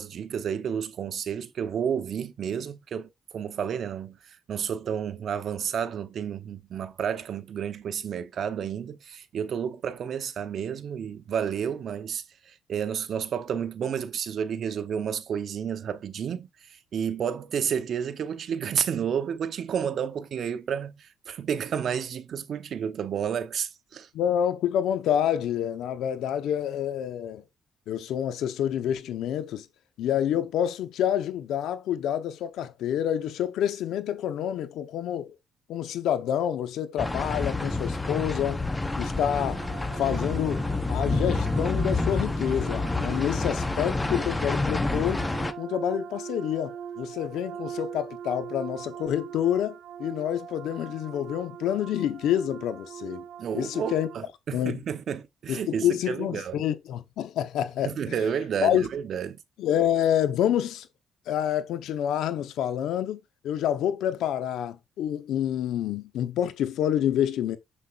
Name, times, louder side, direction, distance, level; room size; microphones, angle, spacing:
voice 1, 0.0-4.2 4.5-24.1 53.4-56.6 57.8-59.4, right 8 dB, 60° right, 0.8 m, -31 dB
voice 2, 24.1-27.4 27.9-29.6 30.0-35.3 35.7-38.6 39.0-39.6 40.0-45.2 45.6-53.2 53.5-54.1 54.5-54.8 55.5-58.2 58.6-58.8 59.6-60.9 61.3-67.6, left 10 dB, 80° left, 0.9 m, -28 dB
sound 1, 37.0-45.5, left 2 dB, 15° left, 0.8 m, -28 dB
sound 2, 39.1-54.2, right 8 dB, 85° right, 1.3 m, -41 dB
7.2 x 6.4 x 2.5 m
cardioid pair, 90°, 0 cm